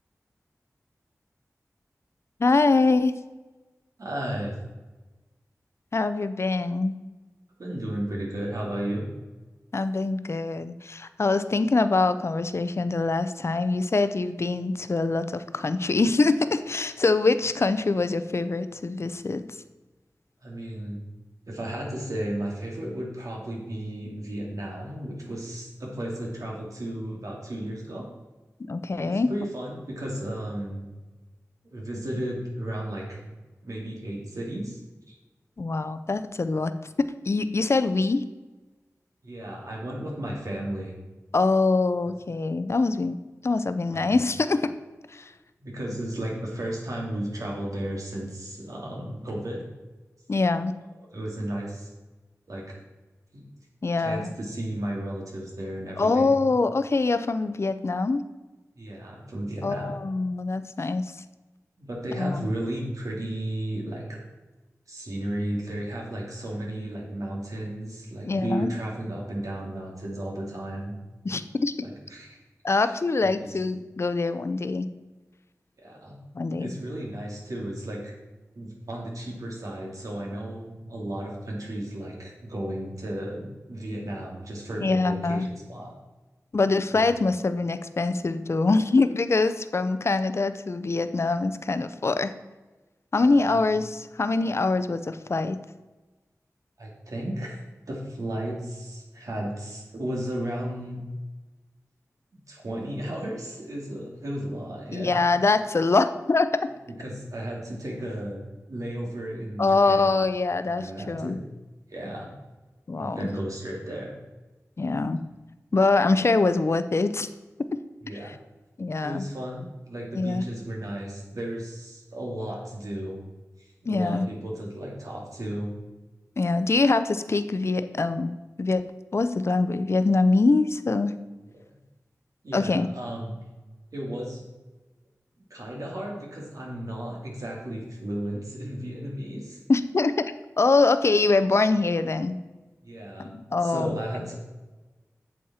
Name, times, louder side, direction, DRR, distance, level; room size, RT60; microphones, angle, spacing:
voice 1, 2.4-3.1 5.9-7.0 9.7-19.4 28.7-29.3 35.6-36.7 37.0-38.2 41.3-43.2 43.4-44.7 45.1-45.3 50.3-50.7 53.8-54.3 56.0-58.2 59.6-61.0 62.2-62.4 68.2-68.7 71.2-71.7 72.6-74.9 76.3-76.7 84.8-85.5 86.5-92.3 93.1-95.6 104.9-106.5 109.6-111.3 112.9-113.2 114.8-115.2 115.7-117.3 118.3-118.4 118.8-119.3 120.1-120.4 123.9-124.3 126.4-128.8 129.1-131.1 132.5-132.9 139.7-140.2 140.6-142.4 143.2-143.9, left 3 dB, 50° left, 11 dB, 0.5 m, -24 dB
voice 2, 4.0-4.5 7.6-9.0 20.4-21.0 21.5-28.1 29.0-30.9 31.7-33.2 33.6-34.8 35.1-35.2 39.2-41.0 43.9-44.2 45.6-49.6 51.1-51.9 52.5-52.7 53.3-53.4 54.0-56.4 58.8-59.9 60.8-60.9 61.8-64.2 64.9-70.9 71.8-72.4 72.8-72.9 73.2-73.5 75.8-76.2 76.6-78.1 78.5-85.9 93.2-93.6 96.8-97.6 97.9-101.0 102.5-105.2 107.0-108.4 108.7-110.1 110.7-111.4 111.9-112.3 112.9-114.1 118.0-118.3 119.0-123.2 123.6-125.7 132.4-133.4 133.9-134.4 135.5-139.6 142.8-143.3 143.6-144.3, right 1 dB, 75° right, -1 dB, 2.5 m, -34 dB
8.6 x 7.2 x 4.2 m, 1.2 s
wide cardioid pair, 80°, 6 cm